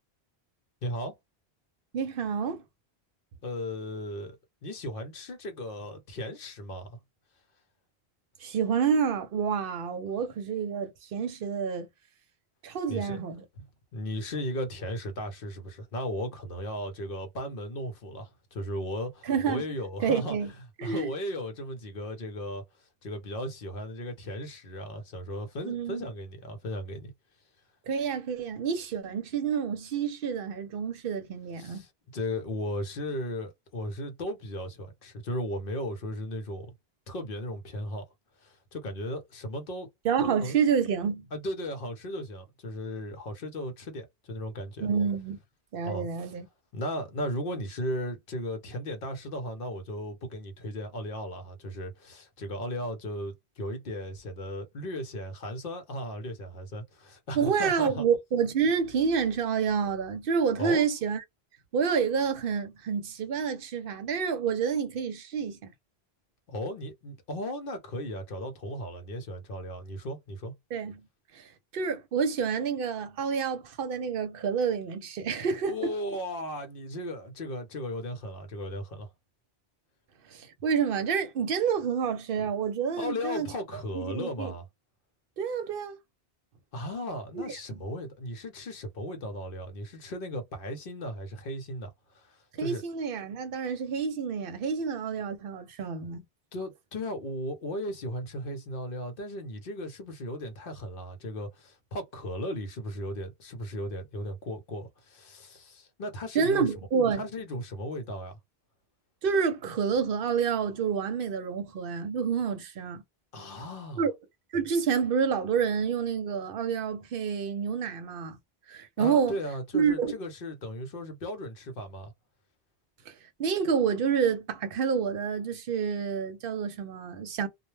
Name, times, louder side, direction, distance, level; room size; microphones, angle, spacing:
voice 1, 0.8-1.1 3.4-4.4 4.6-7.0 12.9-13.2 13.6-13.7 13.9-20.4 20.8-27.1 31.6-36.7 37.1-38.0 38.4-39.9 40.2-40.6 41.3-44.9 45.8-46.1 46.7-58.0 60.6-60.9 66.5-70.5 75.6-79.1 83.0-84.7 86.7-92.8 96.5-106.7 107.2-108.4 113.3-114.0 119.0-122.1, equal, 60° left, 0.9 m, -36 dB
voice 2, 1.9-2.6 8.4-11.9 12.6-13.4 19.3-19.6 20.0-20.5 20.8-21.1 25.6-26.1 27.9-31.8 40.0-41.3 44.8-45.4 45.7-46.5 57.4-61.2 61.7-65.7 70.7-71.0 71.3-75.9 80.3-83.5 83.7-84.5 85.4-86.0 87.3-87.8 92.6-96.2 106.3-107.3 109.2-113.0 114.0-114.1 114.5-118.4 118.7-119.3 119.7-120.2 123.1-123.2 123.4-127.5, right 6 dB, 65° right, 0.8 m, -28 dB
2.2 x 2.1 x 3.0 m
omnidirectional pair, 1.1 m